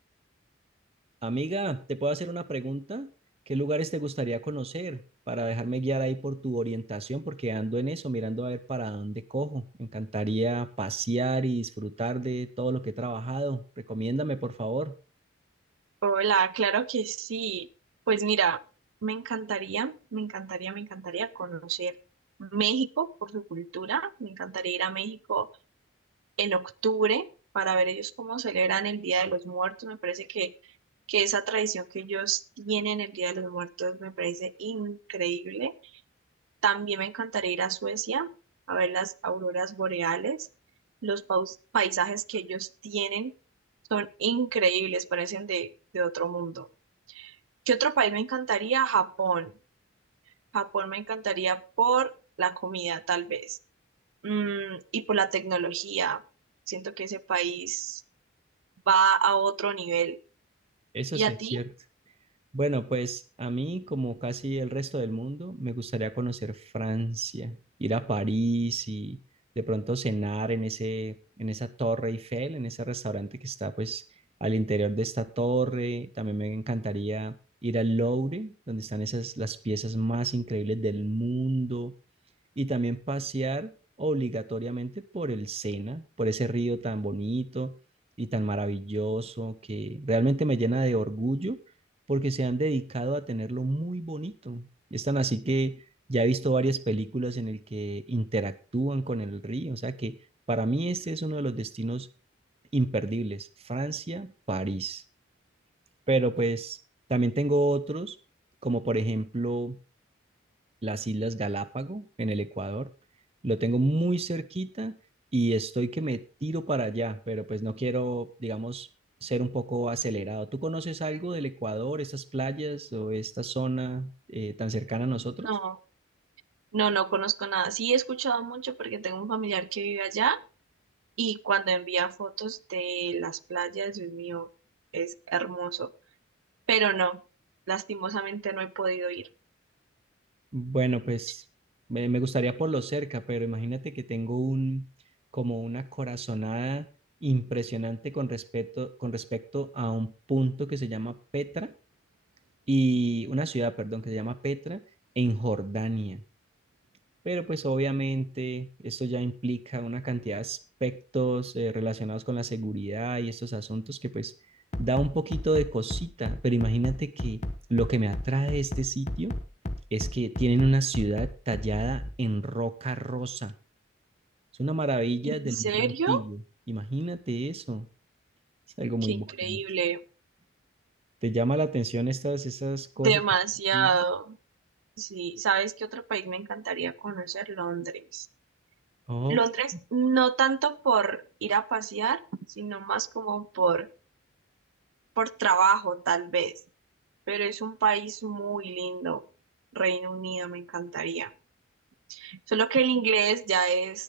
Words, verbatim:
Amiga, ¿te puedo hacer una pregunta? ¿Qué lugares te gustaría conocer para dejarme guiar ahí por tu orientación? Porque ando en eso, mirando a ver para dónde cojo. Me encantaría pasear y disfrutar de todo lo que he trabajado. Recomiéndame, por favor. Hola, claro que sí. Pues mira, me encantaría, me encantaría, me encantaría conocer México por su cultura. Me encantaría ir a México en octubre para ver ellos cómo celebran el Día de los Muertos. Me parece que, que esa tradición que ellos tienen el Día de los Muertos me parece increíble. También me encantaría ir a Suecia a ver las auroras boreales. Los paus- paisajes que ellos tienen son increíbles, parecen de, de otro mundo. ¿Qué otro país me encantaría? Japón. Japón me encantaría por la comida, tal vez. Mm, y por la tecnología. Siento que ese país va a otro nivel. Eso ¿Y sí a es ti? cierto. Bueno, pues a mí, como casi el resto del mundo, me gustaría conocer Francia, ir a París y de pronto cenar en ese, en esa Torre Eiffel, en ese restaurante que está pues al interior de esta torre. También me encantaría ir al Louvre, donde están esas las piezas más increíbles del mundo y también pasear obligatoriamente por el Sena, por ese río tan bonito y tan maravilloso que realmente me llena de orgullo porque se han dedicado a tenerlo muy bonito. Es tan así que ya he visto varias películas en el que interactúan con el río, o sea que para mí este es uno de los destinos imperdibles, Francia, París. Pero pues también tengo otros, como por ejemplo las Islas Galápago en el Ecuador. Lo tengo muy cerquita y estoy que me tiro para allá, pero pues no quiero, digamos, ser un poco acelerado. ¿Tú conoces algo del Ecuador, estas playas o esta zona eh, tan cercana a nosotros? No, no, no conozco nada. Sí he escuchado mucho porque tengo un familiar que vive allá y cuando envía fotos de las playas, Dios mío, es hermoso. Pero no, lastimosamente no he podido ir. Bueno, pues me, me gustaría por lo cerca, pero imagínate que tengo un, como una corazonada impresionante con respecto, con respecto a un punto que se llama Petra y una ciudad, perdón, que se llama Petra en Jordania. Pero pues obviamente esto ya implica una cantidad de aspectos eh, relacionados con la seguridad y estos asuntos que pues da un poquito de cosita, pero imagínate que lo que me atrae de este sitio es que tienen una ciudad tallada en roca rosa. Es una maravilla ¿En del mundo serio? antiguo. Imagínate eso. Es algo muy Qué bueno. increíble. ¿Te llama la atención estas, estas cosas? Demasiado. Sí, ¿sabes qué otro país me encantaría conocer? Londres. Oh, Londres, no tanto por ir a pasear, sino más como por, por trabajo, tal vez. Pero es un país muy lindo. Reino Unido me encantaría. Solo que el inglés ya es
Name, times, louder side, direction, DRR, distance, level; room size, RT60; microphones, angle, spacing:
voice 1, 1.2-3.1 3.5-5.0 5.3-14.9 60.9-61.6 62.5-69.2 69.6-74.0 74.4-77.4 77.6-81.9 82.6-83.7 84.0-87.7 88.2-91.6 92.1-95.8 96.1-100.1 100.5-102.1 102.7-105.0 106.1-106.8 107.1-108.2 108.6-109.8 110.8-112.9 113.4-115.0 115.3-118.9 119.2-125.5 140.5-141.4 141.9-144.9 145.3-146.9 147.2-151.7 152.7-154.8 155.2-156.2 157.2-164.3 164.8-167.4 167.7-169.4 169.9-173.5 174.6-176.4 176.7-177.9 178.8-179.6 181.2-183.2 183.7-183.9 189.1-189.4, right 2 dB, 30° right, 15 dB, 0.7 m, -29 dB
voice 2, 16.0-17.7 18.1-18.6 19.0-21.9 22.4-25.5 26.4-27.3 27.5-30.5 31.1-35.7 36.6-38.3 38.7-40.4 41.0-43.3 43.9-46.7 47.1-47.3 47.7-49.5 50.5-52.1 52.4-53.6 54.2-56.2 56.7-58.0 58.9-60.2 61.1-61.6 125.4-125.8 126.7-130.4 131.2-134.5 134.9-135.9 136.7-137.2 137.7-139.3 175.2-176.2 179.1-180.0 183.0-184.4 185.0-188.3 189.3-192.2 192.6-193.9 195.2-196.5 197.3-199.2 199.7-201.3 202.1-204.0, right 6 dB, 90° right, 19 dB, 0.5 m, -28 dB
Bass drum, 164.7-172.1, left 1 dB, 35° left, 1.0 m, -32 dB
18.5 x 6.9 x 3.7 m, 0.33 s
head